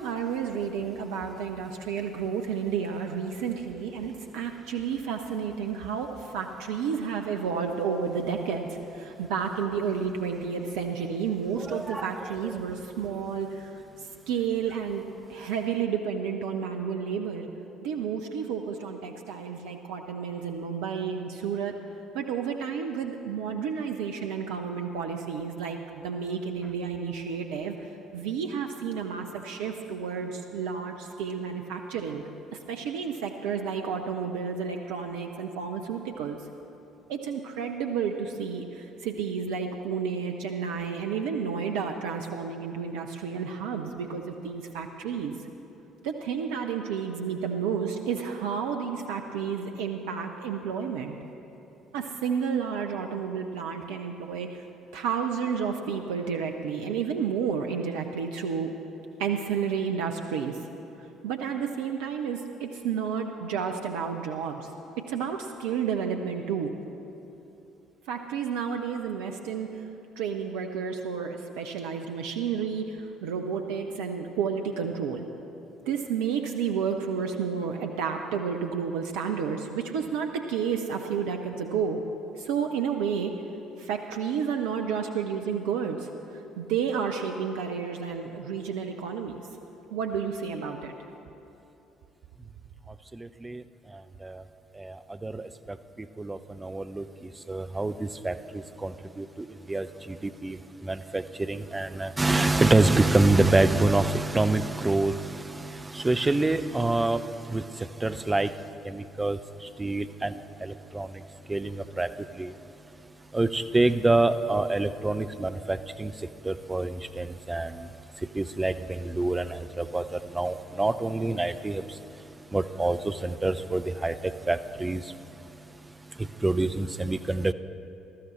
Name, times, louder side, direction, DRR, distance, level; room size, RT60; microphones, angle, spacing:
voice 1, 0.0-13.7 14.3-17.5 17.8-21.7 22.1-27.8 28.1-32.2 32.5-36.4 37.1-45.3 46.0-51.2 51.9-54.6 54.9-58.7 59.2-60.7 61.2-64.7 65.0-66.7 68.1-69.8 70.2-75.3 75.9-82.0 82.4-83.3 83.8-86.1 86.6-89.4 89.9-90.9, right 6 dB, 65° right, 4 dB, 0.6 m, -31 dB
voice 2, 11.7-12.1 93.4-93.6 95.2-95.3 96.2-97.0 97.5-97.9 98.2-98.3 98.8-98.9 99.2-99.3 99.7-99.9 100.4-100.6 100.8-101.2 101.5-107.2 107.5-107.6 108.0-108.5 108.9-109.4 109.8-110.3 110.9-111.1 111.5-112.1 112.4-112.5 113.3-116.1 116.4-117.7 118.4-118.7 119.0-120.0 120.4-121.8 122.5-124.1 124.5-125.0 126.4-127.5, right 2 dB, 15° right, 11 dB, 0.5 m, -25 dB
20.0 x 13.0 x 3.2 m, 3.0 s
figure-of-eight pair, 50°, 0 cm